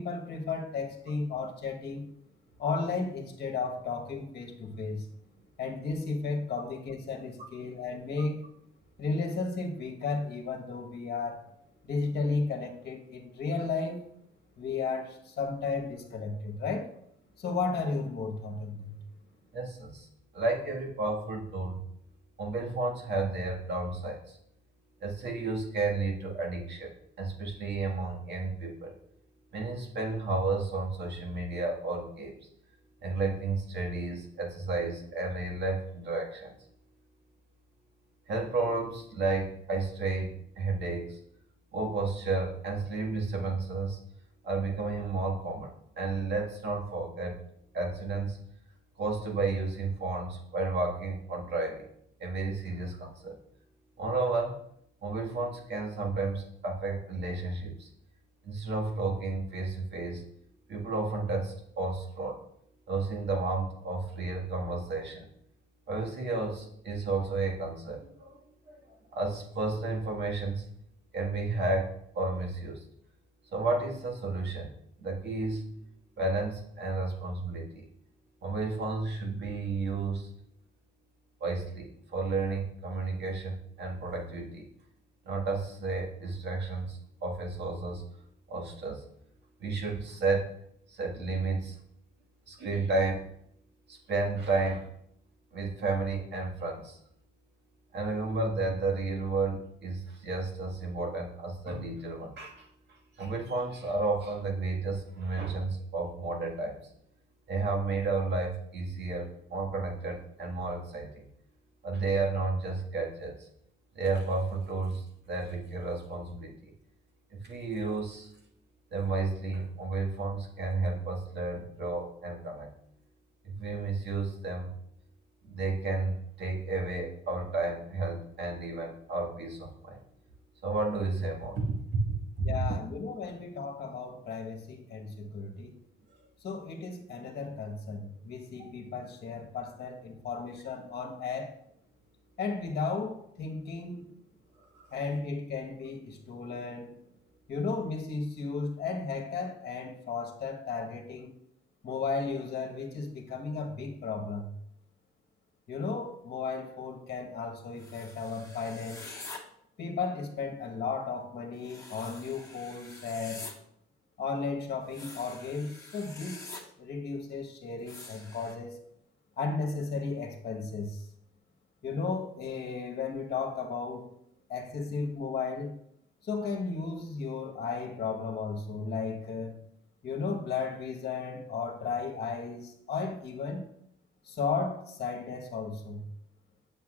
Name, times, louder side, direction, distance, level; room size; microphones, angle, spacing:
voice 1, 0.0-2.1 2.6-5.1 5.6-8.4 9.0-11.4 11.8-14.0 14.6-16.9 17.4-19.0 132.4-135.7 136.4-141.6 142.4-144.1 144.9-146.9 147.5-151.3 151.8-154.6 155.7-159.1 159.8-163.5 164.2-168.8 169.4-171.1 171.8-174.1 174.5-175.7 176.2-179.6 180.0-183.6 184.2-186.1, left 4 dB, 55° left, 1.3 m, -34 dB
voice 2, 19.5-20.1 20.3-21.8 22.4-24.4 25.0-26.9 27.2-28.9 29.5-32.4 33.0-36.5 38.3-41.2 41.7-44.0 44.4-45.7 46.0-47.4 47.7-48.4 49.0-51.8 52.2-53.4 54.0-54.6 55.0-57.9 58.5-60.2 60.7-62.4 62.9-65.3 65.9-68.3 69.1-70.6 71.1-72.8 73.5-74.7 75.0-75.7 76.2-77.9 78.4-80.3 81.4-84.6 85.3-88.0 88.5-89.0 89.6-90.5 90.9-91.8 92.5-93.3 93.9-94.9 95.5-97.0 97.9-102.7 103.2-106.8 107.5-111.2 111.8-113.5 114.0-116.5 117.3-118.3 118.9-122.7 123.4-124.7 125.4-130.0 130.6-132.0 132.4-132.5, right 3 dB, 60° right, 1.8 m, -32 dB
sound 1, 157.8-159.4 161.6-163.5 164.9-166.6 167.9-168.6, left 3 dB, 15° left, 1.8 m, -46 dB
8.1 x 7.0 x 2.5 m
cardioid pair, 90°, 20 cm